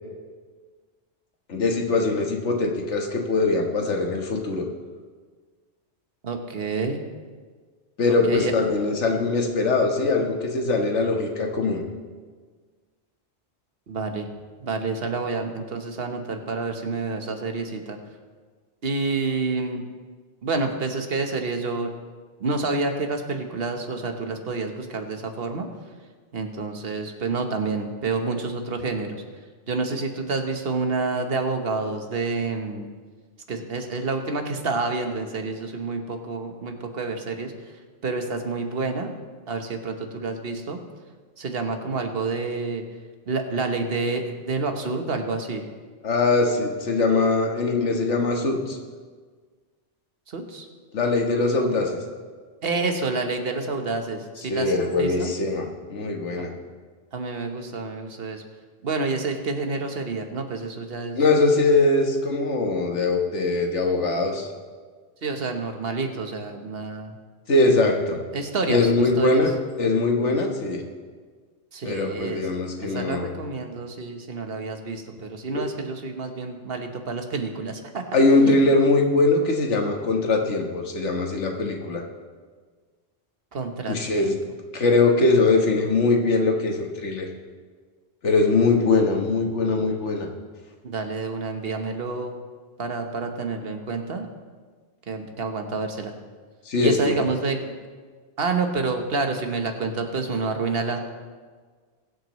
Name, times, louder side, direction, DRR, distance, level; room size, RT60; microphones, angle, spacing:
voice 1, 1.5-4.7 8.0-11.8 46.0-48.8 50.9-52.0 54.5-56.5 61.1-64.5 67.5-68.2 68.7-69.5 69.8-70.8 71.8-73.3 75.5-75.6 78.1-82.0 83.9-84.4 84.7-87.3 88.2-90.3 96.6-97.2, left 3 dB, 90° left, 2 dB, 1.6 m, -22 dB
voice 2, 6.2-7.0 8.1-8.5 13.9-14.3 14.6-18.0 18.8-19.8 20.4-21.9 22.4-25.7 26.3-29.2 29.7-32.9 33.5-37.5 38.0-39.1 39.5-40.8 41.4-42.8 43.3-45.6 50.3-50.7 52.6-55.3 57.1-58.4 58.8-61.3 65.2-67.1 68.3-69.4 71.7-72.4 72.8-78.0 78.5-78.6 83.5-84.3 90.8-92.4 92.8-94.3 95.1-96.1 96.8-97.7 98.4-101.0, right 3 dB, 60° right, 5 dB, 1.3 m, -28 dB
22.0 x 7.9 x 3.1 m, 1.5 s
omnidirectional pair, 1.2 m